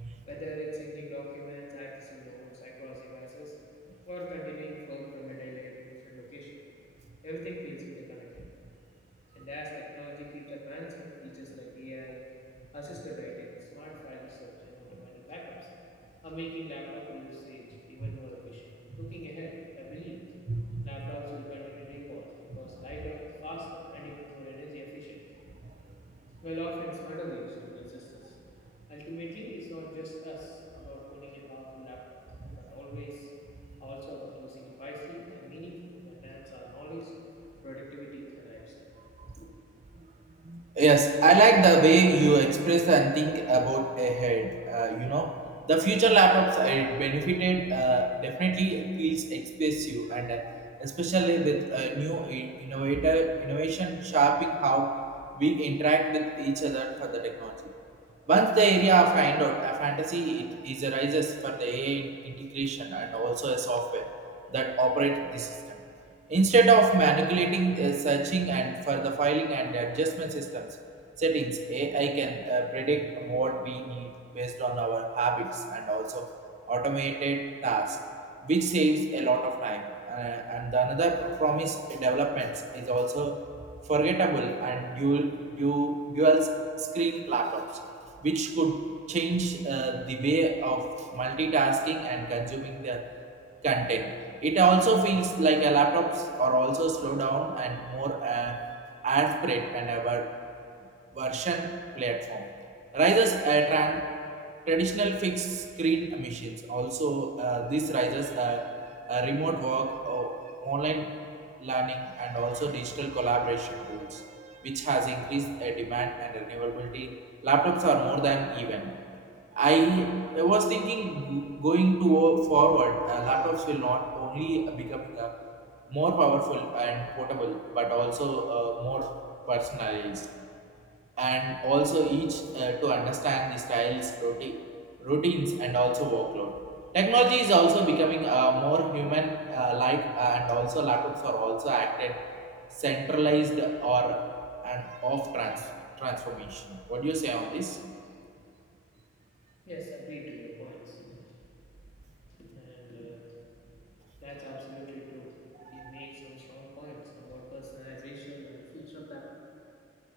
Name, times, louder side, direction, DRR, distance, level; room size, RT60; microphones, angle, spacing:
voice 1, 0.3-3.6 4.1-6.6 7.2-8.3 9.3-12.2 12.7-15.7 16.2-18.7 19.0-20.2 20.8-25.2 26.4-28.6 28.9-32.2 32.5-33.3 33.8-37.1 37.6-38.9 39.4-39.5 149.7-151.2 152.3-153.4 154.2-155.4 155.7-159.3, equal, 40° left, -3 dB, 2.0 m, -43 dB
voice 2, 20.5-20.9 40.5-45.4 45.7-55.0 55.4-57.6 58.3-64.1 64.5-65.8 66.3-70.8 71.2-76.3 76.7-78.0 78.5-83.4 83.9-87.8 88.2-93.1 93.6-94.1 94.4-98.7 99.0-100.3 101.2-102.5 102.9-104.1 104.7-111.1 111.6-117.2 117.4-118.9 119.5-125.4 125.9-129.1 129.5-130.3 131.2-134.6 135.0-136.6 136.9-142.2 142.8-144.2 144.6-145.7 146.0-147.8 155.7-155.9, right 3 dB, 40° right, 8 dB, 0.4 m, -26 dB
8.9 x 8.6 x 6.7 m, 2.6 s
head